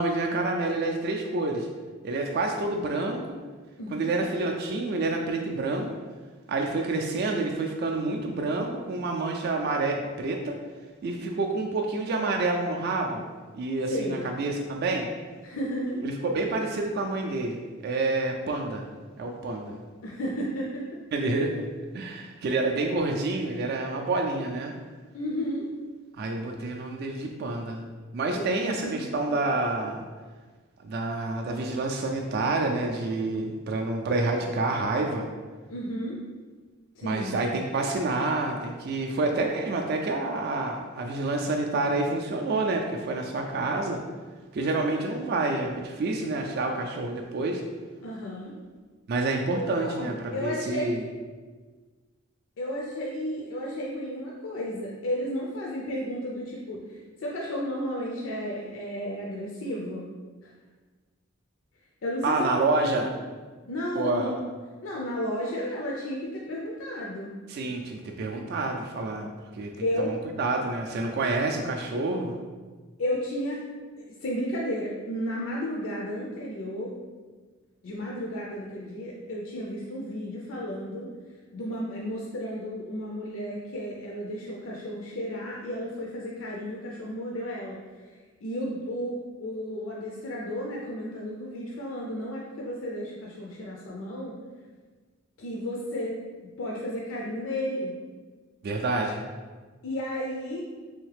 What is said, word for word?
Ele é caramelo, ele é de três cores. Ele é quase todo branco. Quando ele era filhotinho, ele era preto e branco. Aí ele foi crescendo, ele foi ficando muito branco, com uma mancha amarela preta, e ficou com um pouquinho de amarelo no rabo e assim Sim. na cabeça também. Ele ficou bem parecido com a mãe dele. É Panda, é o Panda. Ele, que ele era bem gordinho, ele era uma bolinha, né? Uhum. Aí eu botei o nome dele de Panda. Mas tem essa questão da, da, da vigilância sanitária, né? De, para erradicar a raiva. Uhum. Mas aí tem que vacinar, tem que. Foi até mesmo até que a, a vigilância sanitária aí funcionou, né? Porque foi na sua casa, porque geralmente não vai, é difícil, né? Achar o cachorro depois. Uhum. Mas é importante, né? Para ver se. Eu achei, eu achei ruim uma coisa. Eles não fazem pergunta do tipo, seu cachorro normalmente é, é agressivo? Eu não sei ah, se na eu... loja? Não, Pô. não, na loja ela tinha que ter perguntado. Sim, tinha que ter perguntado, falar, porque tem que eu... tomar cuidado, né? Você não conhece o cachorro? Eu tinha, sem brincadeira, na madrugada anterior, de madrugada naquele dia, eu tinha visto um vídeo falando, de uma, mostrando uma mulher que ela deixou o cachorro cheirar e ela foi fazer carinho e o cachorro mordeu ela. E o, o, o adestrador, né, comentando no vídeo, falando, não é porque você deixa o cachorro cheirar sua mão que você pode fazer carinho nele. Verdade. E aí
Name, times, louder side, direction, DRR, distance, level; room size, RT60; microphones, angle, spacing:
voice 1, 0.0-1.7 2.0-3.4 3.9-5.9 6.5-10.6 11.0-13.2 13.5-15.1 16.0-18.8 19.2-19.8 21.1-21.7 21.9-24.8 26.1-27.8 28.1-30.0 30.8-35.3 37.0-44.0 44.5-47.6 49.1-51.0 62.2-63.1 63.9-64.4 67.5-69.3 69.5-72.3 98.6-99.2, right 2 dB, 50° right, 2 dB, 0.3 m, -28 dB
voice 2, 13.9-14.3 15.4-16.0 20.0-20.8 22.5-22.7 25.1-25.7 28.3-28.9 35.7-36.2 37.0-37.4 48.0-48.5 49.5-51.1 52.6-60.0 60.4-60.5 62.0-62.5 62.7-63.1 63.6-64.3 64.8-67.3 69.8-70.2 73.0-73.6 74.0-76.9 77.8-81.1 81.5-87.8 88.1-94.4 95.4-96.2 96.6-97.9 99.8-100.6, equal, 75° left, -2 dB, 0.5 m, -33 dB
3.5 x 3.1 x 3.3 m, 1.4 s
head